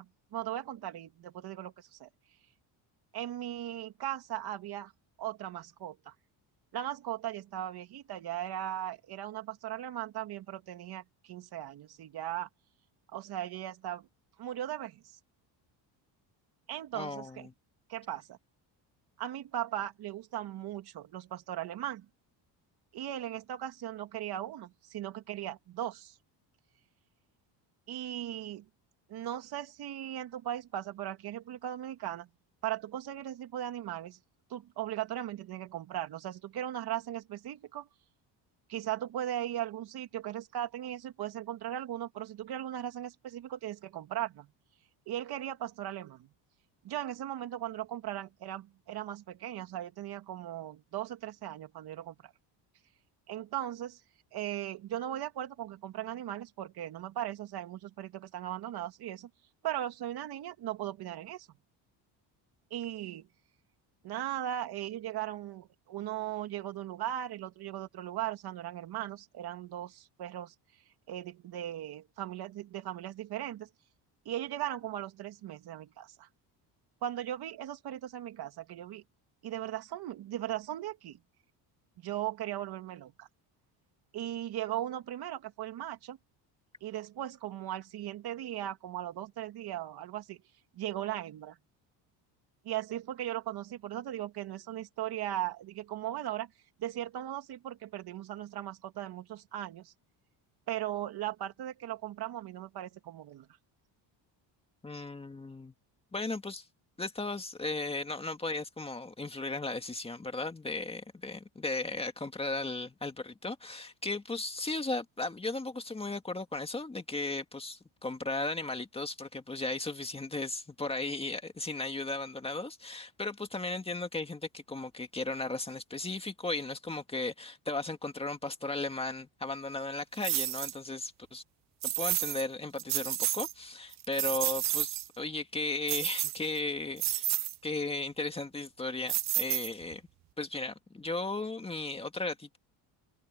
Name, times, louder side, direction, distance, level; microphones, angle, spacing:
voice 1, 0.0-2.1 3.1-4.9 5.2-6.1 6.7-12.5 13.1-14.1 14.4-15.0 16.7-17.5 17.9-18.4 19.2-22.1 22.9-26.1 27.9-28.6 29.1-32.3 32.6-34.2 34.5-37.9 38.7-44.5 45.1-46.3 46.8-52.3 53.3-54.0 54.3-59.3 59.6-61.5 62.7-63.3 64.0-70.5 71.1-73.7 74.2-76.3 77.0-79.0 79.4-81.2 82.0-83.3 84.1-86.2 86.8-90.4 90.8-91.6 92.6-96.5 96.8-99.9 100.7-103.5, right 12 dB, 60° right, 2.6 m, -38 dB
voice 2, 16.9-17.5 104.8-105.7 106.1-106.7 107.0-131.4 131.8-137.3 137.6-140.0 140.4-142.6, left 2 dB, 15° left, 1.9 m, -36 dB
sound 1, 130.2-130.8 131.8-132.4 132.8-133.5 133.9-135.1 135.9-136.6 137.0-137.6 139.1-139.9, right 14 dB, 40° right, 0.4 m, -31 dB
cardioid pair, 150°, 44 cm